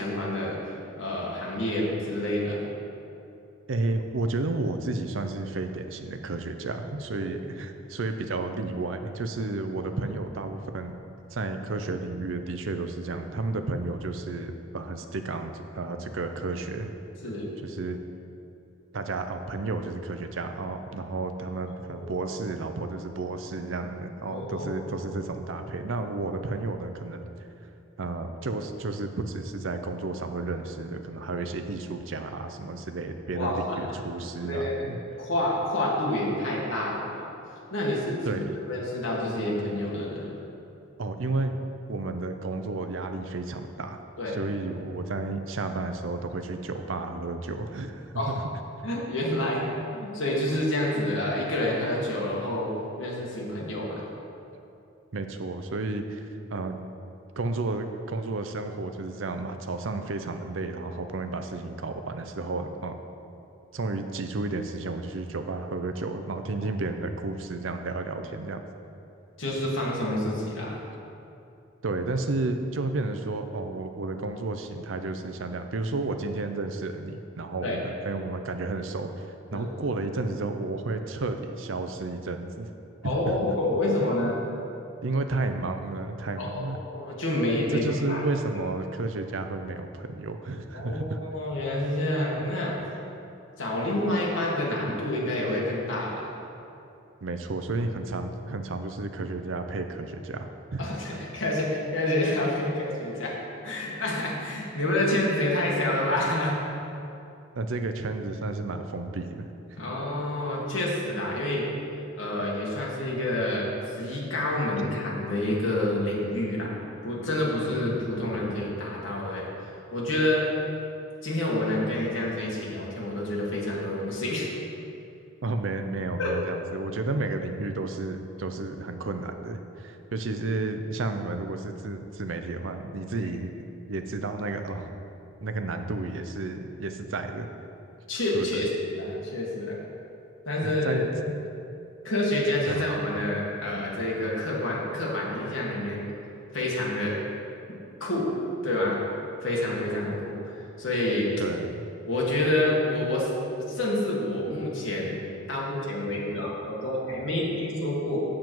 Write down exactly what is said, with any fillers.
相关的呃行业之类的？诶，我觉得我自己算是非典型的科学家，所以所以比较例外。就是我的朋友大部分在科学领域的的确都是这样，他们的朋友就是呃很 stick on 这呃这个科学，是就是大家哦朋友就是科学家哦，然后他们可能博士，老婆就是博士这样子，然后都是都是这种搭配。那我的朋友呢，可能呃，就是就是不只是在工作上会认识的，可能还有一些艺术家啊什么之类的，别的领域哇，的厨师啊，对，跨跨度也太大了吧？那你是怎么对，认识到这些朋友的呢？哦，因为我们的工作压力非常大，所对，以我在下班的时候都会去酒吧喝酒。哦，原来，所以就是这样子的，一个人喝酒，然后认识新朋友嘛。没错，所以呃，工作工作的生活就是这样嘛，早上非常的累，然后好不容易把事情搞完的时候，呃，终于挤出一点时间，我就去酒吧喝个酒，然后听听别人的故事，这样聊一聊天，这样子。就是放松自己啦。对，但是就会变成说，哦，我我的工作形态就是像这样，比如说我今天认识了你，然后我们，对，哎，我们感觉很熟，然后过了一阵子之后，我会彻底消失一阵子，哦，为什么呢？因为太忙了，太忙了。哦，就没这就没办法。是为什么科学家会没有朋友。哦，原来是这样。那找另外一半的难度应该也会更大吧？没错，所以很长很长就是科学家配科学家。哦，科学科学家配科学家，那你们的圈子也太小了吧？那这个圈子算是蛮封闭的。哦，确实啦，因为呃也算是一个极高门槛的一个领域啦，不真的不是普通人可以达到的欸。我觉得今天我能跟你这样子一起聊天，我都觉得非常的荣幸。哦，没没有没有这样子，我觉得每个领域都是都是很困难的，尤其是像你们如果是自自媒体的话，你自己也知道那个哦，那个难度也是也是在的，确确对不对？实啊，确实啊，但是在科学家就在我们的呃这个客观刻板印象里面非常的酷，对吧？非常非常的酷，所以对，我觉得我我甚至我目前到目前为止哦，我都还没听说过。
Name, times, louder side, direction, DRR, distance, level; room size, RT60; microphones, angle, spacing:
voice 1, 0.0-2.7 7.1-7.3 17.2-17.5 21.9-22.1 24.3-24.7 31.4-31.5 33.3-33.8 34.4-34.8 35.2-37.3 37.7-40.4 44.2-44.4 48.1-48.3 48.8-49.6 49.9-52.7 53.0-54.0 66.6-66.7 69.4-70.8 77.6-77.8 79.5-79.7 83.0-84.4 86.4-88.2 90.7-92.8 93.6-96.3 100.8-103.3 103.6-106.5 109.8-111.6 112.1-116.7 117.0-120.4 121.2-124.5 126.2-126.3 138.1-139.8 140.4-141.0 142.0-146.0 146.5-147.2 148.0-148.3 148.6-149.0 149.4-151.3 152.0-153.3 153.6-155.2 155.5-158.2, left 1 dB, 80° left, -4 dB, 1.7 m, -28 dB
voice 2, 3.7-11.0 11.3-16.9 17.6-18.0 18.9-27.2 28.0-35.0 38.3-38.5 41.0-41.6 41.9-48.4 55.1-56.2 56.5-56.8 57.4-63.0 63.7-68.6 71.8-82.7 83.0-83.4 85.0-86.8 87.7-91.2 97.2-100.8 101.1-101.2 107.6-109.8 125.4-134.9 135.4-137.5 138.3-138.6 140.6-141.4 142.7-142.9 151.4-151.8, right 3 dB, 80° right, 7 dB, 0.6 m, -32 dB
7.5 x 7.4 x 4.6 m, 2.7 s
head